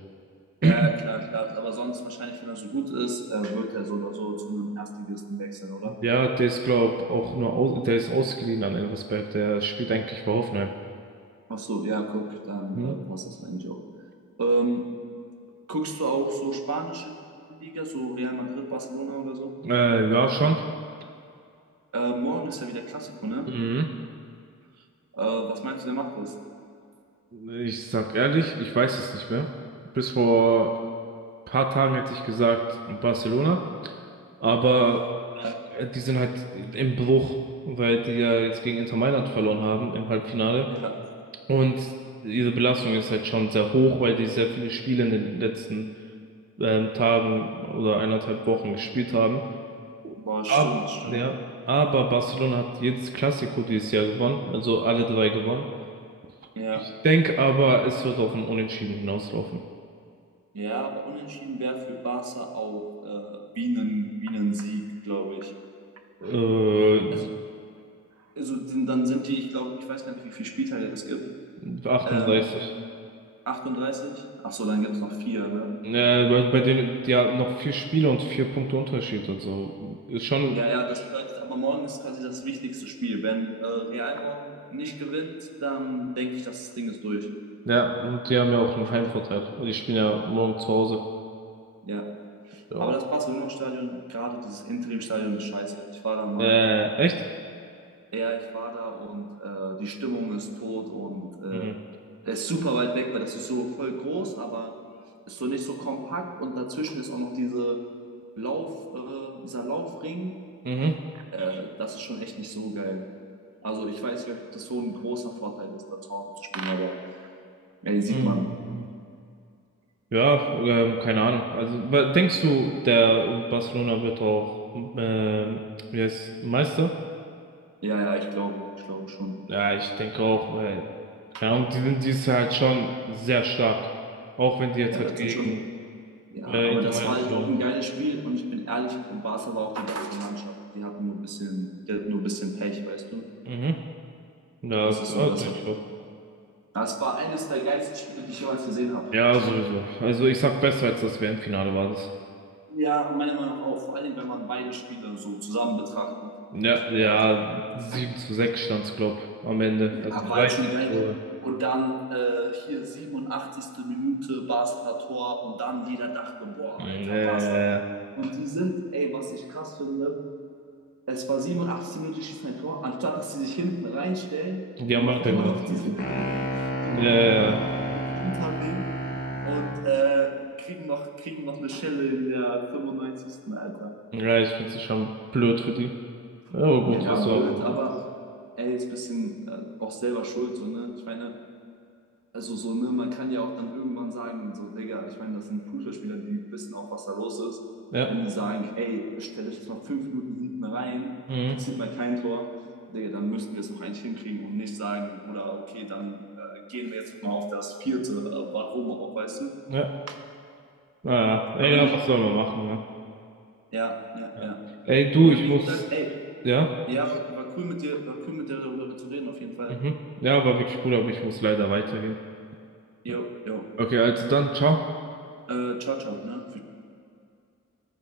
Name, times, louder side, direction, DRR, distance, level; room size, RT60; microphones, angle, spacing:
voice 1, 0.6-6.0 11.5-13.8 14.4-14.9 15.7-17.1 17.6-19.5 21.9-23.5 25.1-26.3 35.4-35.6 40.7-40.9 50.2-51.2 56.6-56.8 60.5-65.5 66.2-66.4 67.1-67.3 68.4-71.3 72.1-72.5 73.5-75.7 80.5-87.3 89.0-89.1 91.8-92.1 92.5-96.6 98.1-101.8 102.2-104.7 105.3-107.8 108.4-110.3 111.3-113.1 113.6-116.9 117.8-118.5 127.8-129.4 131.3-131.4 134.9-135.6 136.3-143.2 144.8-145.5 146.7-149.4 152.7-156.3 157.0-157.2 157.9-158.2 159.9-161.1 161.4-167.6 168.1-170.2 171.1-174.6 175.0-177.7 177.9-178.8 179.4-183.9 186.8-188.0 188.6-191.3 192.3-197.6 198.1-201.2 201.5-202.5 202.9-209.5 211.6-212.0 213.7-214.6 215.2-216.2 216.9-219.8 223.0-223.7 225.5-226.6, right 2 dB, 85° right, 5 dB, 0.9 m, -30 dB
voice 2, 6.0-10.7 12.7-13.0 19.6-20.6 23.5-23.9 27.3-29.5 29.9-30.7 31.5-33.9 34.4-35.0 35.7-37.4 37.7-40.7 41.5-41.9 42.2-45.9 46.6-49.4 50.0-50.2 50.5-50.8 51.0-51.3 51.7-55.6 56.8-59.6 66.2-67.3 71.7-72.7 75.9-80.6 87.7-91.0 92.7-92.9 96.4-97.2 101.5-101.7 110.6-110.9 118.1-118.4 118.7-118.9 120.1-125.6 125.9-126.9 129.5-130.8 131.4-133.8 134.4-135.6 136.5-137.5 143.5-143.8 144.6-145.8 149.1-152.1 156.5-160.5 160.9-161.1 166.8-167.8 174.8-175.5 176.9-177.6 184.1-185.9 186.5-187.5 197.9-198.1 201.3-201.6 209.7-209.9 211.0-212.8 214.4-214.5 214.9-215.7 216.4-216.7 219.7-220.0 220.2-222.2 223.8-224.9, right 3 dB, 40° right, 5 dB, 0.4 m, -24 dB
sound 1, 176.0-179.9, equal, 40° left, 1.0 m, -30 dB
20.0 x 9.1 x 2.2 m, 2.3 s
head